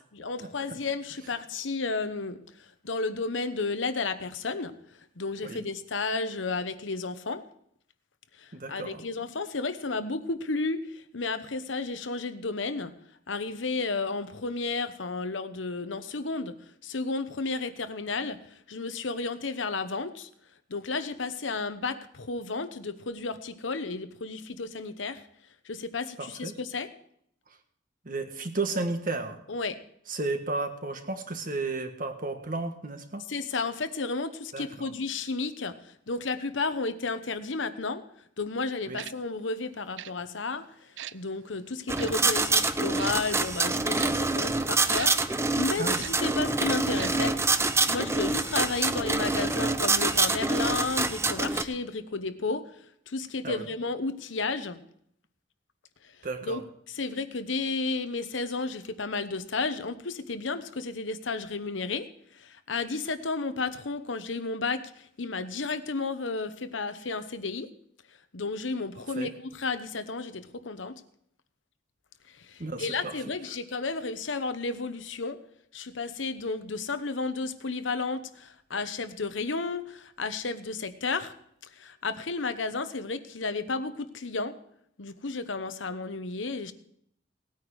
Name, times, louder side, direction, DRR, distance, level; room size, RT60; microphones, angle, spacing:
voice 1, 0.1-2.4 2.8-4.7 5.2-7.4 8.4-12.9 13.3-16.5 16.8-18.4 18.7-20.3 20.7-25.2 25.6-26.9 29.5-29.8 33.3-35.8 36.1-38.0 38.4-40.7 41.1-47.4 47.6-52.7 53.1-54.8 56.4-56.6 56.9-62.1 62.4-67.7 68.3-71.0 72.4-75.4 75.7-81.3 81.8-84.5 85.0-86.7, left 3 dB, 85° left, 11 dB, 1.0 m, -32 dB
voice 2, 8.5-9.1 26.2-26.6 28.0-29.4 30.1-33.2 34.5-34.9 38.9-39.0 45.8-46.1 53.4-53.7 56.2-56.6 69.1-69.3 72.6-73.1, right 3 dB, 50° right, 6 dB, 1.6 m, -33 dB
Tick-tock, 39.0-39.1 40.0-40.1 41.0-41.1 42.0-42.1 43.0-43.1 44.0-44.1 45.0-45.1 46.0-46.1 47.0-47.1 47.4-47.5, right 11 dB, 70° right, 0.4 m, -38 dB
sound 1, 41.9-51.6, right 3 dB, 15° right, 0.6 m, -26 dB
18.0 x 9.4 x 4.8 m, 0.70 s
head